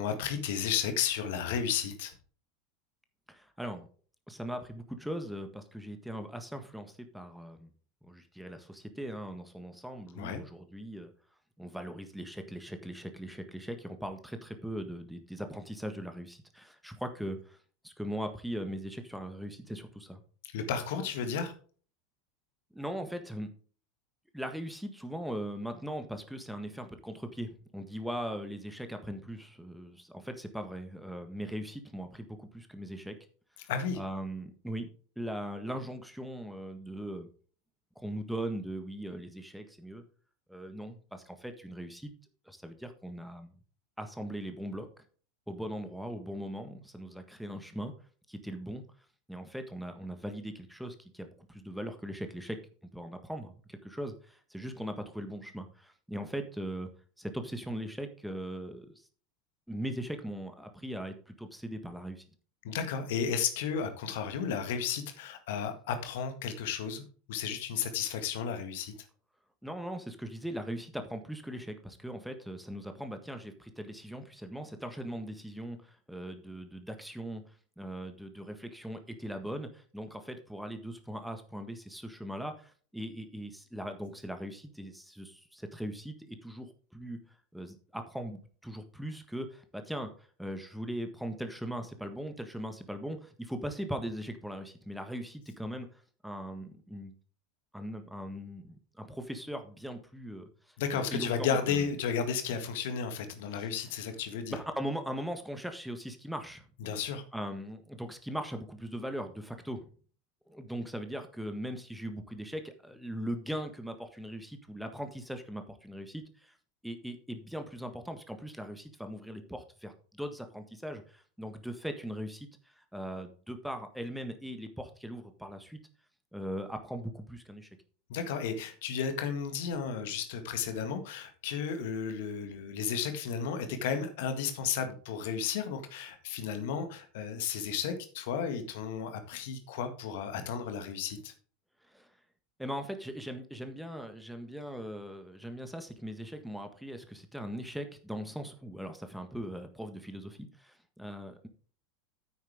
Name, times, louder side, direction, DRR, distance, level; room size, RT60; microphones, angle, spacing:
voice 1, 0.0-2.1 10.2-10.4 20.4-21.5 33.7-34.0 62.6-67.0 67.3-69.1 100.8-104.6 106.8-107.2 128.1-141.3, left 7 dB, 60° left, 8 dB, 1.8 m, -33 dB
voice 2, 3.3-3.9 4.3-7.7 8.0-11.1 11.6-17.6 17.8-20.2 22.7-23.5 24.3-33.2 33.6-33.7 34.0-34.9 35.2-37.3 37.9-40.0 40.5-42.1 42.4-43.5 44.0-45.0 45.5-47.9 48.3-48.8 49.3-52.6 52.9-56.9 57.2-59.1 59.7-62.2 69.6-87.2 87.5-90.1 90.4-97.1 97.7-101.9 103.5-103.7 104.7-106.6 107.3-109.9 110.5-116.5 116.8-125.8 126.3-127.7 141.9-142.1 142.6-151.5, equal, ahead, 7 dB, 1.6 m, -40 dB
9.3 x 9.2 x 3.6 m, 0.41 s
figure-of-eight pair, 80°, 0 cm